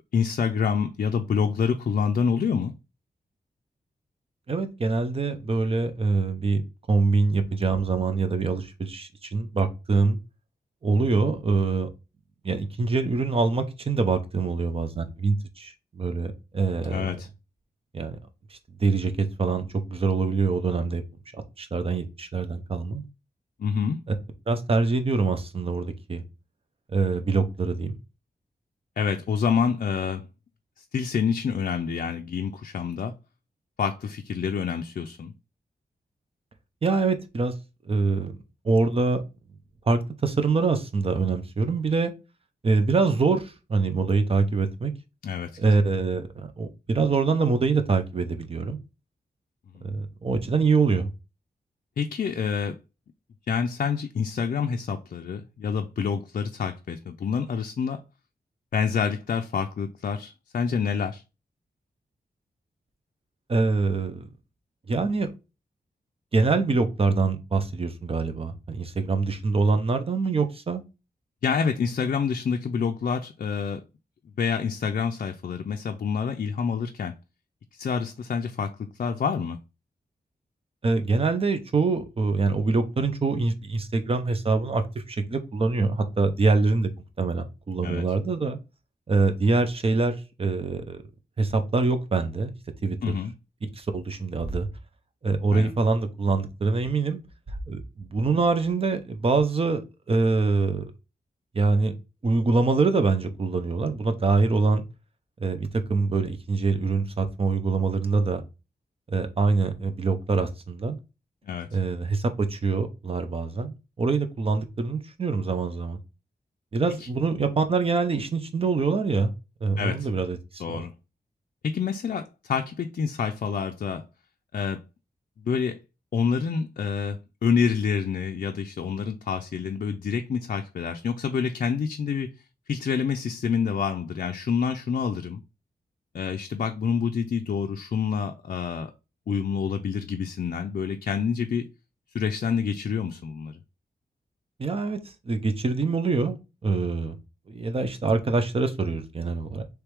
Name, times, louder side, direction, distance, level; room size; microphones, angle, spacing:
voice 1, 0.1-2.7 16.9-17.3 23.6-24.0 29.0-30.3 30.8-33.1 33.8-35.3 45.2-45.7 49.7-49.9 52.0-52.8 53.5-58.0 58.7-61.2 71.4-73.8 74.4-77.2 77.7-79.6 87.8-88.0 93.0-93.3 95.5-95.7 111.4-111.7 117.0-117.1 119.8-120.1 120.6-120.9 121.6-124.0 124.5-124.8 125.4-125.8 126.1-132.3 132.7-135.4 136.1-138.9 139.3-141.7 142.1-143.6, left 6 dB, 55° left, 0.4 m, -27 dB
voice 2, 4.5-6.6 6.9-10.2 10.8-11.9 12.4-17.1 17.9-18.2 18.5-21.0 21.6-23.0 24.5-26.2 26.9-28.0 36.8-37.5 37.9-39.2 39.9-42.1 42.6-44.9 45.6-48.8 49.8-51.1 63.5-64.3 64.9-65.3 66.3-70.8 80.8-86.9 87.2-88.6 89.1-91.0 91.4-92.5 92.8-93.2 93.8-94.7 95.2-97.2 97.7-99.8 100.1-100.9 101.5-102.0 102.2-104.8 105.4-108.4 109.1-111.0 111.7-116.0 116.7-119.3 119.6-120.8 144.6-145.0 145.3-146.4 146.6-147.2 147.5-149.7, right 4 dB, 35° right, 0.7 m, -24 dB
3.4 x 3.2 x 4.6 m
wide cardioid pair, 145°, 16 cm